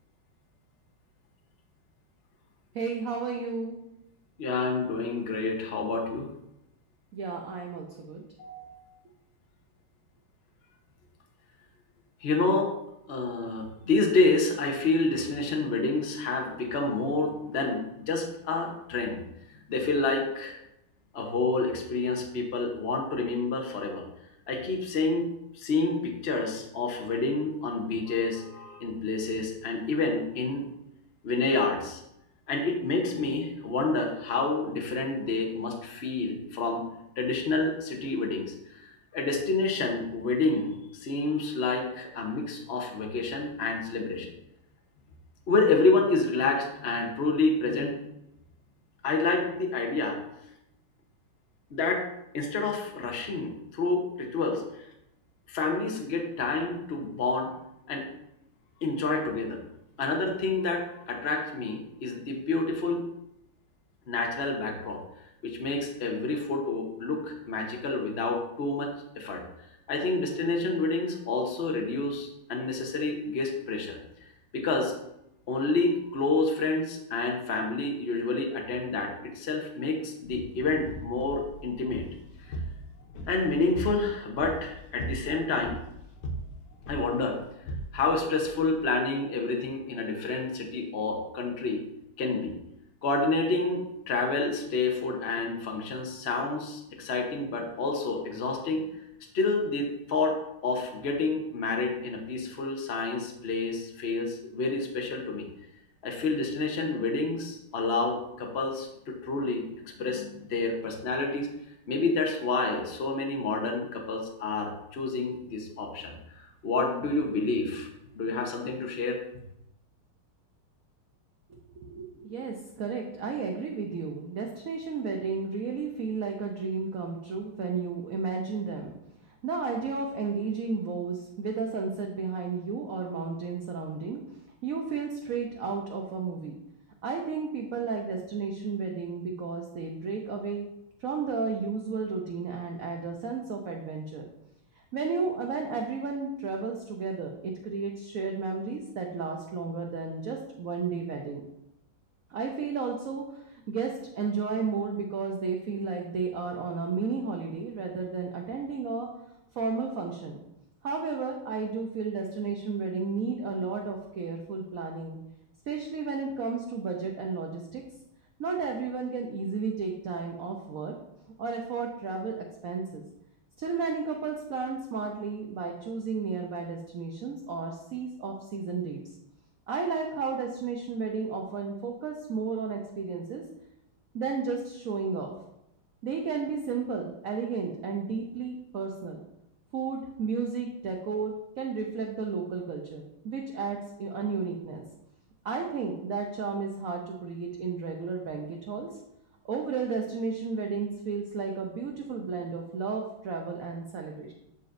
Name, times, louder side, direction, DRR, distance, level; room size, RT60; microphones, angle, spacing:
voice 1, 2.7-3.8 7.1-8.2 121.5-128.9 129.3-134.2 134.6-136.5 137.0-140.7 141.0-144.2 144.9-151.4 152.3-159.1 159.5-160.4 160.8-165.2 165.7-167.8 168.4-170.9 171.4-173.0 173.6-179.0 179.7-183.4 184.1-185.3 186.0-189.2 189.7-194.8 195.4-199.0 199.4-204.3, right 5 dB, 65° right, 2 dB, 0.8 m, -33 dB
voice 2, 4.4-6.3 8.4-8.8 12.2-12.7 13.1-19.2 19.7-20.6 21.1-24.0 24.5-25.3 25.5-30.7 31.2-32.0 32.5-36.8 37.2-44.3 45.5-48.0 49.0-50.2 51.7-52.0 52.3-54.9 55.5-57.5 57.9-58.0 58.8-59.6 60.0-63.0 64.1-65.0 65.4-69.4 69.9-74.0 74.5-74.9 75.5-82.0 82.4-82.5 83.3-85.8 86.9-87.4 87.9-91.8 92.2-92.5 93.0-98.9 99.3-105.5 106.0-111.5 111.9-116.1 116.6-117.9 118.1-119.2, left 3 dB, 45° left, 2 dB, 0.8 m, -29 dB
sound 1, 80.2-88.9, right 1 dB, 85° left, 1.8 m, -40 dB
12.0 x 4.1 x 2.6 m, 0.83 s
omnidirectional pair, 2.3 m